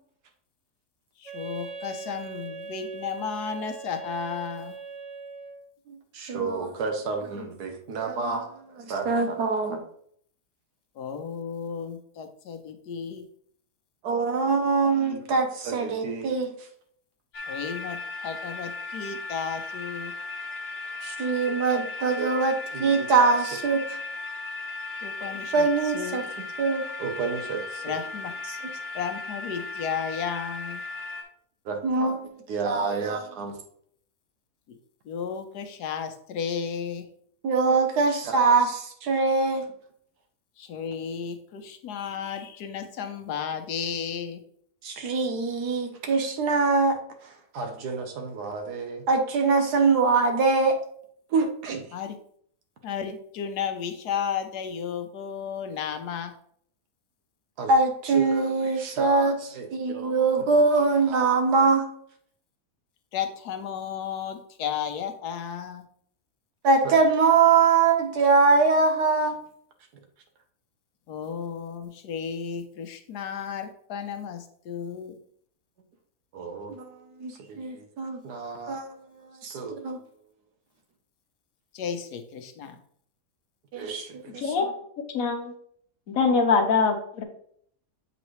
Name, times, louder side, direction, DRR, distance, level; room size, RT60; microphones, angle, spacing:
voice 1, 1.2-4.8 11.0-13.2 17.5-20.1 25.0-26.3 27.8-28.3 28.9-30.8 34.7-34.8 35.0-37.1 40.6-44.4 51.9-52.2 52.8-56.3 63.1-65.9 71.1-75.2 81.7-82.8, left 7 dB, 80° left, 7 dB, 1.3 m, -33 dB
Wind instrument woodwind instrument, 1.2-5.7, right 4 dB, 50° right, 1.5 m, -40 dB
voice 2, 5.9-9.8 14.0-16.5 21.0-24.0 25.5-26.2 26.6-28.0 28.5-28.6 31.7-33.6 37.4-39.7 44.8-50.8 51.3-51.8 57.6-61.8 66.6-69.4 76.3-79.0 79.4-80.0 83.7-84.7, right 4 dB, 80° right, 5 dB, 1.5 m, -24 dB
sound 1, 17.3-31.2, left 3 dB, 45° left, 1.0 m, -36 dB
voice 3, 85.1-85.5 86.1-87.2, left 4 dB, 65° left, 5 dB, 1.2 m, -23 dB
7.8 x 4.0 x 3.1 m, 0.64 s
omnidirectional pair, 1.7 m